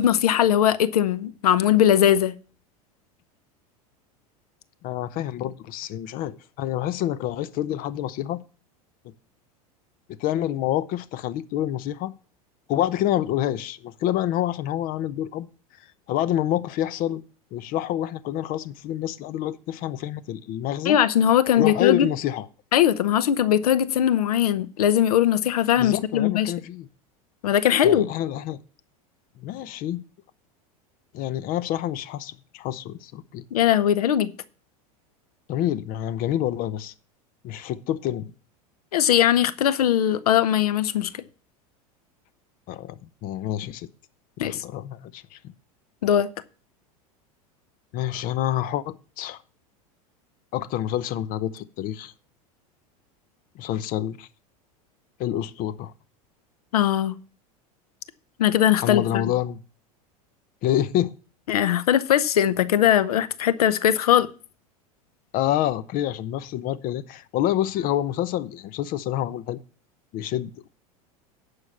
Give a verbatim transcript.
نصيحة اللي هو اتم معمول بلذاذة. انا فاهم برضه، بس مش عارف، انا بحس انك لو عايز تدي لحد نصيحه بتعمل مواقف تخليك تقول النصيحه، وبعد كده ما بتقولهاش. المشكله بقى ان هو عشان هو عامل دور اب، فبعد ما الموقف يحصل ويشرحه واحنا كلنا خلاص المفروض الناس اللي قاعده دلوقتي تفهم وفهمت المغزى، ايوه عشان هو كان يروح قايل بيتارجت. النصيحه. ايوه طب ما هو عشان كان بيتارجت سن معين لازم يقول النصيحة فعلا بالظبط، بشكل ده اللي بتكلم مباشر. فيه. ما ده كان حلو. فاحنا احنا ماشي. يعني انا بصراحه مش حاسه مش حاسه بس اوكي. يا لهوي ده حلو جدا. جميل يعني، جميل والله، بس مش في التوب عشرة. ماشي يعني اختلاف الآراء ما يعملش مشكلة. آه، ماشي يا ستي. ماشي. يلا ما عادش مشكلة. دورك. ماشي، أنا هحط أكتر مسلسل مشاهدات في التاريخ، مسلسل الأسطورة. اه احنا كده محمد هنختلف فعلا. رمضان. ليه؟ يعني هنختلف وش انت كده رحت في حتة مش كويس خالص. آه أوكي، عشان نفس الماركة دي. والله بصي، هو مسلسل يعني مسلسل صراحة معمول حلو، بيشد،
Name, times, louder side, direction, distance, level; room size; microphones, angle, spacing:
voice 1, 0.0-2.3 20.8-22.1 22.7-26.5 27.4-28.1 33.5-34.3 38.9-41.1 44.4-44.6 46.0-46.3 56.7-57.1 58.4-59.3 61.5-64.3, left 10 dB, 85° left, 0.7 m, -20 dB
voice 2, 4.8-8.4 10.2-12.1 12.7-15.5 16.1-17.2 17.5-21.0 21.6-22.5 25.8-26.9 27.8-28.6 29.4-30.0 31.1-33.4 35.5-36.9 37.4-38.3 42.7-43.9 44.4-45.4 47.9-49.4 50.5-52.1 53.5-54.3 55.2-55.9 58.8-59.6 60.6-61.1 65.3-69.6 70.1-70.7, left 12 dB, 50° left, 0.8 m, -27 dB
11.0 x 4.9 x 7.2 m
hypercardioid pair, 100°, 19 cm